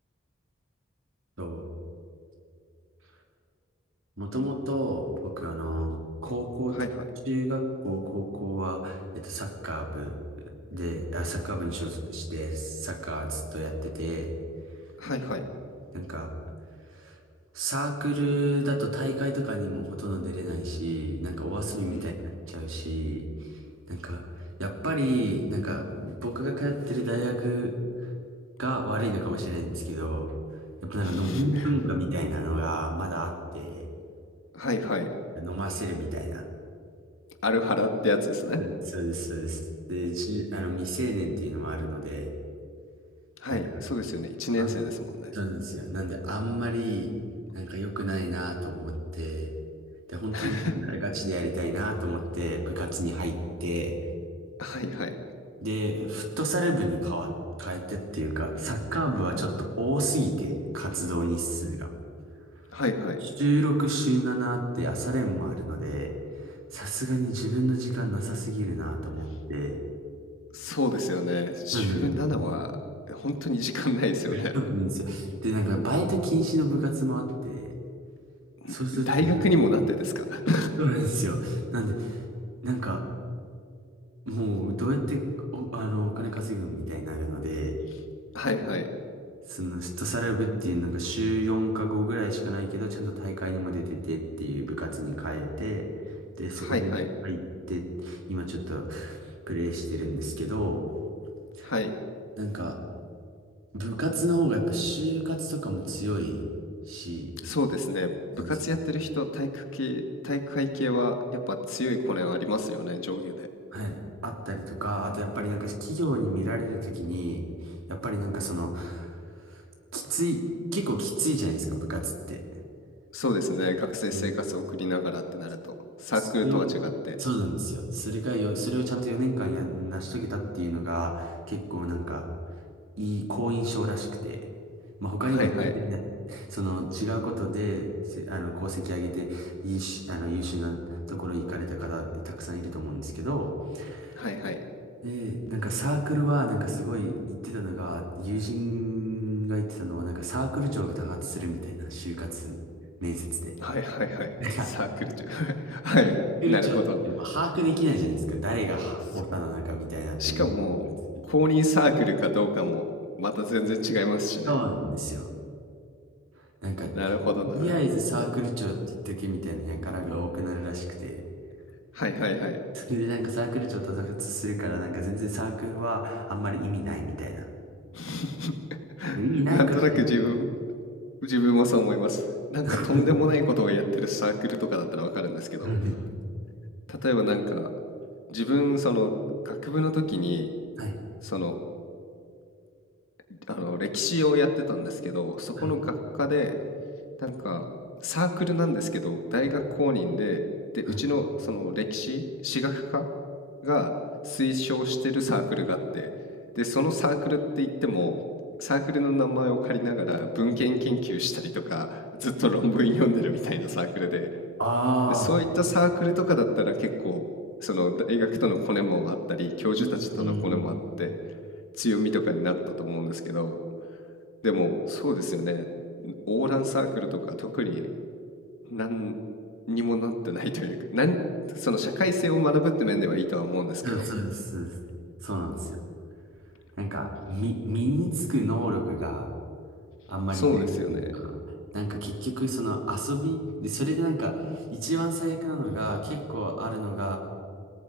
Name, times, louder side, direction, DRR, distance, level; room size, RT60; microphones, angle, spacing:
voice 1, 4.2-6.8 7.3-14.3 15.9-16.3 17.0-17.2 17.5-22.1 22.5-23.6 23.9-27.7 28.0-28.1 28.6-30.3 30.8-33.9 35.4-36.5 38.6-39.6 39.9-42.3 43.5-43.8 44.6-44.7 45.3-47.1 47.5-49.5 50.1-50.6 50.9-54.0 55.6-57.3 57.6-59.5 59.8-61.9 63.2-69.8 71.7-72.2 74.3-77.7 78.7-79.3 80.8-82.3 82.6-83.0 84.3-85.2 85.5-87.8 89.5-96.9 97.2-97.4 97.7-100.8 101.5-101.7 102.4-102.7 103.7-106.4 106.9-107.3 108.4-108.5 113.7-119.1 119.5-119.6 119.9-120.4 120.7-122.4 124.1-124.3 126.4-126.8 127.2-132.3 133.0-134.4 135.0-136.0 136.3-144.3 145.0-152.6 153.0-153.5 154.4-154.7 156.4-156.8 157.0-160.5 161.1-161.2 164.5-165.3 166.6-166.9 167.5-171.2 172.7-177.5 179.1-180.0 182.6-183.1 185.6-186.0 190.8-191.0 195.6-195.7 200.9-201.0 214.6-215.3 219.8-219.9 220.2-220.6 233.8-234.7 235.2-235.8 236.8-239.3 240.1-241.4 241.7-247.2, right 1 dB, 80° right, 3 dB, 3.1 m, -30 dB
voice 2, 15.0-15.4 21.9-22.1 31.0-31.7 34.5-35.1 37.4-38.6 43.4-45.3 50.3-50.7 54.6-55.2 62.7-63.2 70.5-72.7 73.1-74.5 78.6-80.7 88.3-88.9 96.6-97.1 101.6-101.9 107.4-113.5 123.1-125.7 126.0-127.2 135.3-135.7 144.2-144.6 153.6-154.3 154.7-156.2 156.5-157.0 160.2-160.9 161.3-162.9 163.2-164.5 166.9-167.7 171.9-172.6 177.9-178.5 179.0-179.2 179.5-180.5 181.2-185.7 186.9-187.7 188.3-189.1 189.4-190.5 191.2-191.5 193.3-196.5 197.2-197.7 198.0-200.4 200.7-203.0 203.6-203.9 204.2-206.1 206.6-208.1 208.6-214.3 215.1-217.2 217.6-219.9 220.2-221.2 221.8-223.5 224.4-225.7 226.0-227.9 228.7-229.1 229.7-231.2 231.4-234.0 240.3-241.1, left 2 dB, 85° left, 5 dB, 2.1 m, -27 dB
28.5 x 17.5 x 5.3 m, 2.4 s
head